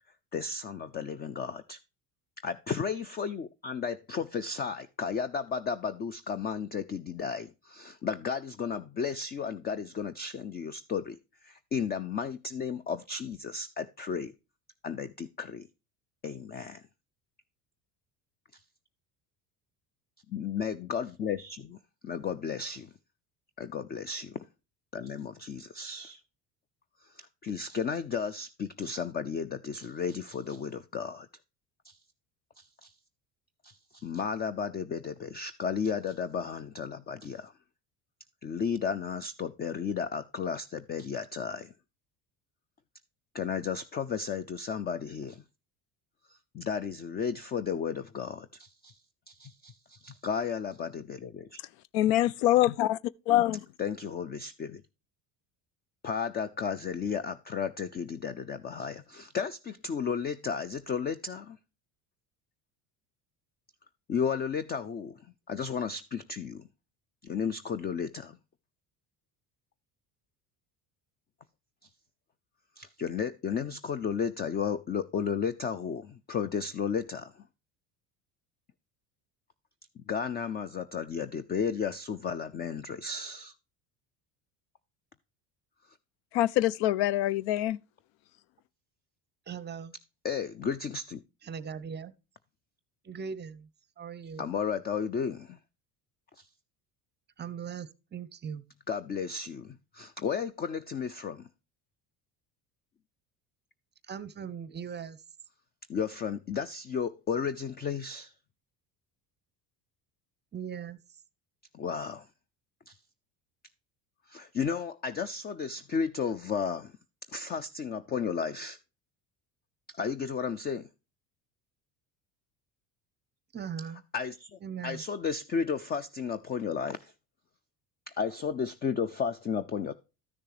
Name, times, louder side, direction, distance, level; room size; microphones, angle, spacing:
voice 1, 0.3-1.8 2.4-11.2 11.4-14.3 14.8-15.7 16.2-16.8 20.3-21.8 22.0-22.9 23.6-24.4 24.9-26.2 27.1-31.3 31.8-32.0 32.6-32.9 33.6-37.5 38.4-41.7 43.3-45.4 46.3-49.0 49.3-51.6 53.8-54.8 56.0-61.6 64.1-65.2 65.5-66.7 67.2-68.4 72.8-77.5 80.1-83.5 90.2-91.2 94.4-95.6 96.4-96.5 98.9-101.5 105.9-108.3 111.7-112.3 112.9-113.0 114.3-116.9 117.3-118.8 119.9-120.9 124.1-127.1 128.1-129.9, left 6 dB, 25° left, 0.3 m, -33 dB
voice 2, 51.9-53.0 53.3-53.6 86.3-87.8, left 14 dB, 75° left, 0.5 m, -24 dB
voice 3, 89.5-89.9 91.4-92.1 93.0-93.7 94.0-94.5 97.4-98.6 104.1-105.2 110.5-111.0 123.5-124.0 124.6-125.0, right 7 dB, 25° right, 0.7 m, -39 dB
13.0 x 6.6 x 3.1 m
supercardioid pair, 110°, 43 cm